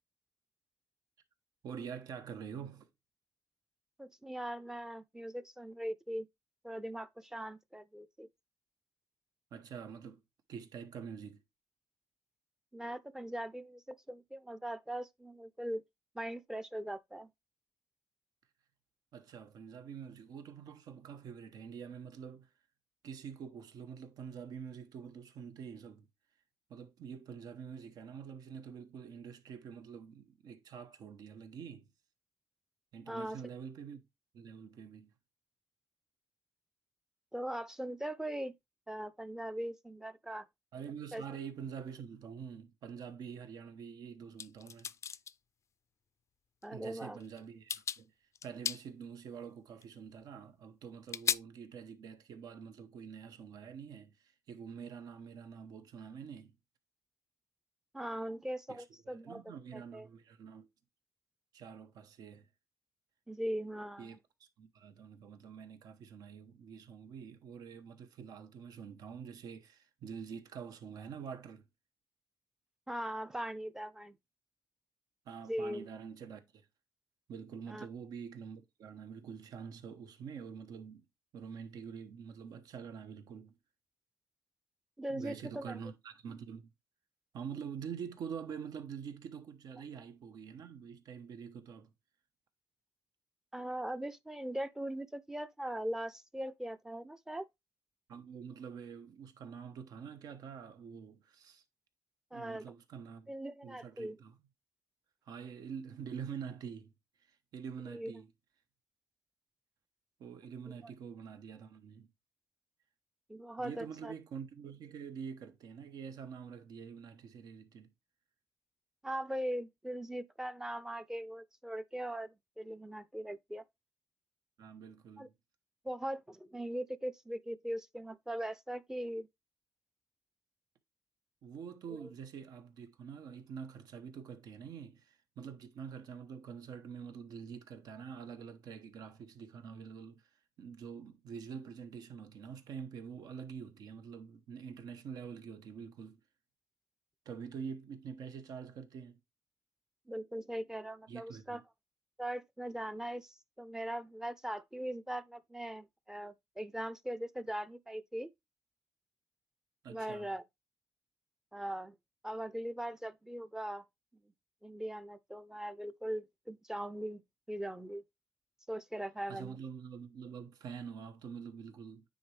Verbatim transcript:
और यार क्या कर रही हो? कुछ नहीं यार, मैं म्यूजिक सुन रही थी। थोड़ा दिमाग को शांत कर रही थी। अच्छा, मतलब किस टाइप का म्यूजिक? मैं तो पंजाबी म्यूजिक सुनती हूँ, मजा आता है उसमें, बिल्कुल माइंड फ्रेश हो जाता है। अच्छा, पंजाबी म्यूजिक वो तो मतलब सबका फेवरेट है इंडिया में। मतलब किसी को पूछ लो, मतलब पंजाबी म्यूजिक तो मतलब सुनते ही सब। मतलब ये पंजाबी म्यूजिक है ना, मतलब इसने तो बिल्कुल इंडस्ट्री पे मतलब एक छाप छोड़ दिया, लगी हाँ इंटरनेशनल सही। लेवल पे भी, लेवल पे भी। तो आप सुनते हो कोई अ, पंजाबी सिंगर का अरे मैं तो सारे स्पेसिफिक? ही पंजाबी सुनता हूँ। पंजाबी हरियाणवी यही दो सुनता हूँ मैं। अरे जैसे वाह। पंजाबी है, पहले मैं सिद्धू मूसे वालों को काफी सुनता था। अब तो मतलब वो उनकी ट्रेजिक डेथ के बाद मतलब कोई नया सॉन्ग आया नहीं है। एक वो मेरा नाम मेरा नाम बहुत सुना मैंने। हाँ, उनके एक सॉन्ग्स सॉन्ग तो है ना बहुत अपना, अच्छे मेरा थे। नाम मेरा नाम चारों पासे है। जी ये हाँ। सॉन्ग आया था उनका, मतलब मैंने काफी सुना ये ये सॉन्ग भी। और ये मतलब फिलहाल तो मैं सुनता हूँ जैसे दिलजीत का वो सॉन्ग है ना, वाटर। हाँ, पानी दा पानी। हाँ, पानी जी। का रंग चढ़ा के। बिल्कुल, हाँ। मतलब वो भी एक नंबर का गाना है, बिल्कुल शांत सा उसमें, और मतलब रोमांटिकली मतलब अच्छा गाना है बिल्कुल। दिलजीत वैसे के तो तो करना गाने। होता है मतलब। हाँ, मतलब दिलजीत को तो अब मतलब दिलजीत की तो कुछ ज्यादा ही हाइप हो गई है ना अब इस टाइम पे देखो तो अब। अ, अभी उसने इंडिया टूर भी तो किया था, लास्ट ईयर किया था, है ना शायद। अब वो मतलब ए, उसका नाम तो था ना, क्या था वो, मतलब उसका नाम कौन सा इल्यूमिनाटी। ट्रिप था? हाँ, ये इल्यूमिनाटी। इल्यूमिनाटी। वो इल्यूमिनाटी को बना दिया था उन्होंने। ये बहुत तो मतलब अच्छा। एक कंट्रोवर्सी के लिए करते हैं ना कि ऐसा नाम रख दिया इल्यूमिनाटी से रिलेटेड। हाँ भाई, दिलजीत का नाम आगे वो छोड़ के और इल्यूमिनाटी रख दिया। हाँ बिल्कुल। और बहुत महंगी टिकट्स बिकी थी उसकी, मतलब ऐसा कि वो तो जैसे आप देखो ना, इतना खर्चा भी तो करते हैं ना ये। मतलब जितना खर्चा मतलब कंसर्ट में मतलब दिलजीत करता है ना, अलग अलग तरह के ग्राफिक्स दिखाना अवेलेबल, जो विजुअल प्रेजेंटेशन होती है ना उस टाइम पे वो अलग ही होती है, मतलब इंटरनेशनल लेवल की होती है बिल्कुल। तभी तो ये इतने पैसे चार्ज करते हैं। बिल्कुल सही कह रहे हो। ये मतलब तो उसका है। कंसर्ट में जाना इस तो मेरा, मैं चाहती हूँ। इस बार मैं अपने एग्जाम्स की वजह से जा नहीं पाई थी। अच्छा। पर अ, अब अगली बार जब भी होगा इंडिया में तो मैं बिल्कुल जाऊंगी ही जाऊंगी। सोच के रखा है अच्छा, मैंने। मतलब मतलब मतलब अब फैन हो आप तो मतलब बिल्कुल।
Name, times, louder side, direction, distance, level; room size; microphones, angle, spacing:
voice 1, 1.6-2.9 9.5-10.2 10.5-11.4 19.1-22.5 23.0-26.1 26.7-31.9 32.9-34.0 34.3-35.1 40.7-44.9 46.7-56.6 58.7-60.7 61.5-62.5 64.0-71.7 75.2-76.7 77.3-81.0 81.3-83.5 85.1-86.7 87.3-91.9 98.1-101.6 102.3-103.3 103.6-104.4 105.3-106.9 107.2-108.3 110.2-112.1 113.6-117.9 124.6-125.3 131.4-140.3 140.6-146.2 147.2-149.2 151.1-151.6 159.8-160.3 169.3-172.0, right 7 dB, 75° right, 1.0 m, -46 dB
voice 2, 4.0-6.3 6.6-8.3 12.7-15.8 16.1-17.3 33.1-33.4 37.3-38.5 38.9-40.5 41.1-41.2 46.6-47.2 57.9-59.4 59.7-60.1 63.3-64.1 72.9-74.2 75.5-75.9 77.7-77.9 85.0-85.8 93.5-97.5 102.3-102.6 103.3-104.2 107.9-108.1 110.7-110.9 113.3-114.1 119.0-123.6 125.2-125.3 125.8-129.3 150.1-151.6 152.2-158.3 159.9-160.4 161.5-162.0 162.2-163.8 164.6-167.2 167.5-168.0 168.7-169.6, right 1 dB, 10° right, 0.5 m, -40 dB
sound 1, 44.4-45.3 46.6-46.7 47.2-47.4 47.7-48.0 48.3-48.8 49.8-49.9 51.1-51.3, left 8 dB, 45° left, 0.4 m, -35 dB
9.4 x 4.0 x 3.2 m
cardioid pair, 100°, 7 cm